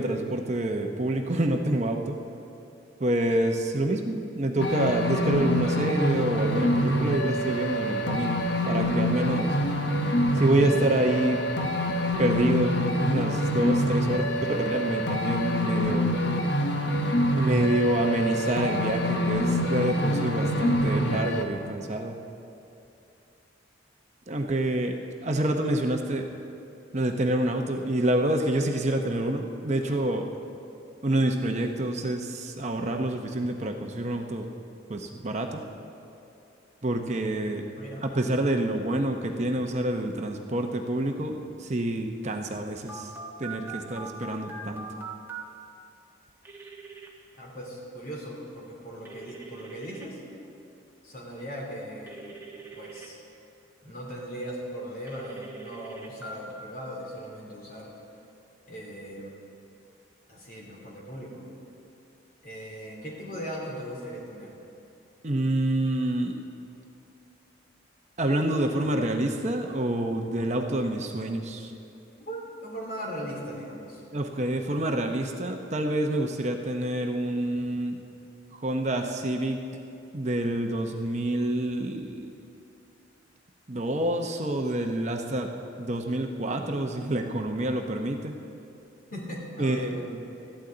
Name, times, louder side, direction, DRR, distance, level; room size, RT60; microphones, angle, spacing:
voice 1, 0.0-2.2 3.0-9.6 10.3-11.4 12.2-16.1 17.3-22.2 24.3-26.3 26.9-30.3 31.0-34.5 34.9-35.6 36.8-37.7 38.0-43.1 43.4-44.9 65.2-66.4 68.2-71.7 74.1-78.0 78.6-79.6 80.1-82.3 83.7-85.5 85.8-88.4 89.6-90.2, right 1 dB, 35° right, 4 dB, 0.8 m, -27 dB
sound 1, 4.6-21.4, equal, 60° left, 1.1 m, -26 dB
Telephone, 42.9-45.4 46.4-47.1 49.1-50.1 52.1-53.1 55.1-56.4, right 4 dB, 10° right, 1.6 m, -42 dB
voice 2, 47.3-50.2 51.0-52.3 52.7-53.2 53.8-57.9 58.7-59.3 60.3-61.4 62.4-64.6 72.2-74.0 89.1-90.1, equal, 45° left, -2 dB, 3.1 m, -38 dB
20.0 x 14.0 x 3.9 m, 2.7 s
head